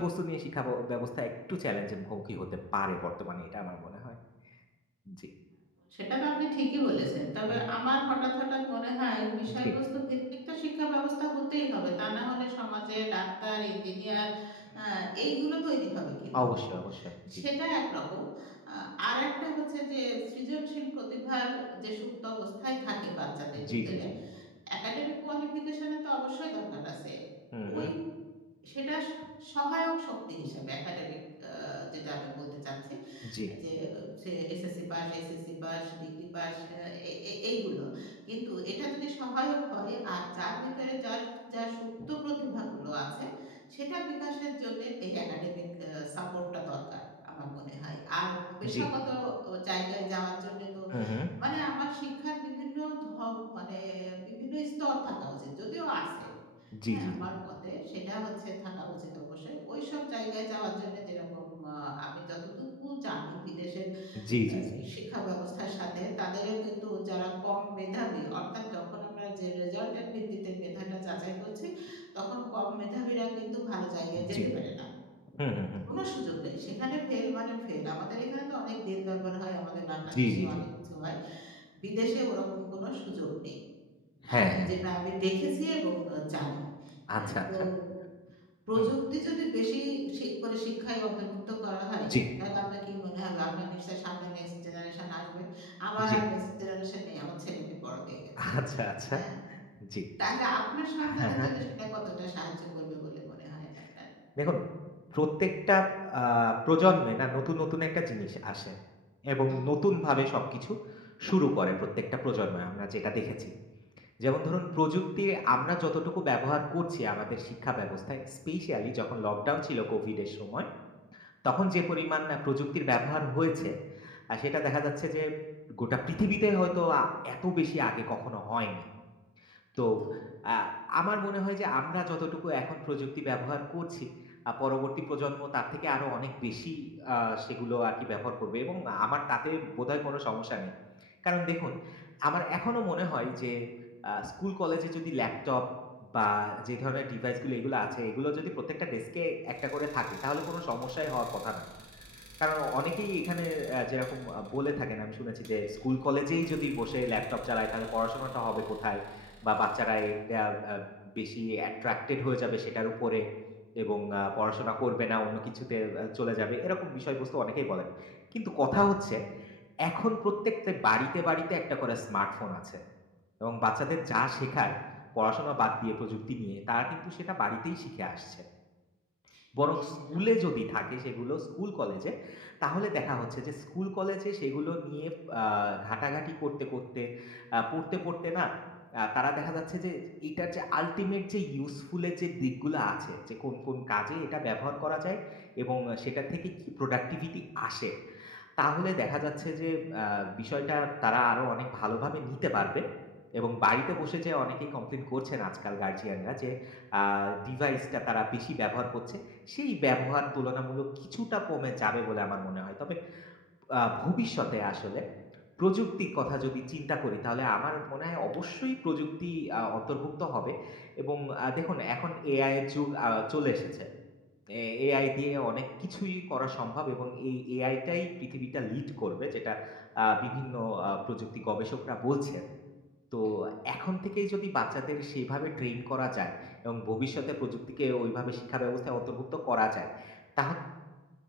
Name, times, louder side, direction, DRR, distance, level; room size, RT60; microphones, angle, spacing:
voice 1, 0.0-2.5 2.7-4.2 5.1-5.2 7.5-7.6 9.6-9.7 16.3-17.1 23.7-24.1 27.5-27.9 33.2-33.5 48.7-48.9 50.9-51.3 56.7-57.1 64.1-64.8 74.2-74.4 75.4-75.8 80.1-80.7 84.2-84.7 87.1-87.5 88.8-88.9 92.1-92.2 96.1-96.2 98.4-99.2 99.5-100.1 101.0-101.5 103.7-103.9 104.4-104.6 105.1-108.7 109.2-111.9 112.2-113.5 114.2-120.7 121.1-125.3 125.7-128.8 129.5-140.7 141.0-143.7 144.0-145.6 146.1-151.6 152.1-160.9 161.2-163.3 163.7-172.8 173.4-174.8 175.2-178.4 179.5-188.5 188.9-196.4 196.8-202.8 203.3-209.2 209.5-210.9 211.1-213.3 213.7-215.0 215.6-223.9 224.5-225.6 225.9-232.4 233.1-240.5, left 2 dB, 20° left, 5 dB, 0.4 m, -32 dB
voice 2, 5.9-10.2 10.5-16.7 17.0-24.5 24.8-27.2 27.6-28.0 28.6-29.1 29.4-47.0 47.3-48.3 48.6-56.3 56.9-74.9 75.9-83.6 84.3-87.9 88.7-92.1 92.4-98.5 99.1-99.4 100.2-101.6 101.9-103.7 104.0-104.1 109.5-109.6 130.0-130.1 179.3-179.4 179.7-179.8, right 1 dB, 65° right, -3 dB, 2.4 m, -35 dB
sound 1, 149.5-160.1, right 1 dB, 40° right, 1.4 m, -52 dB
8.0 x 3.9 x 6.5 m, 1.2 s
head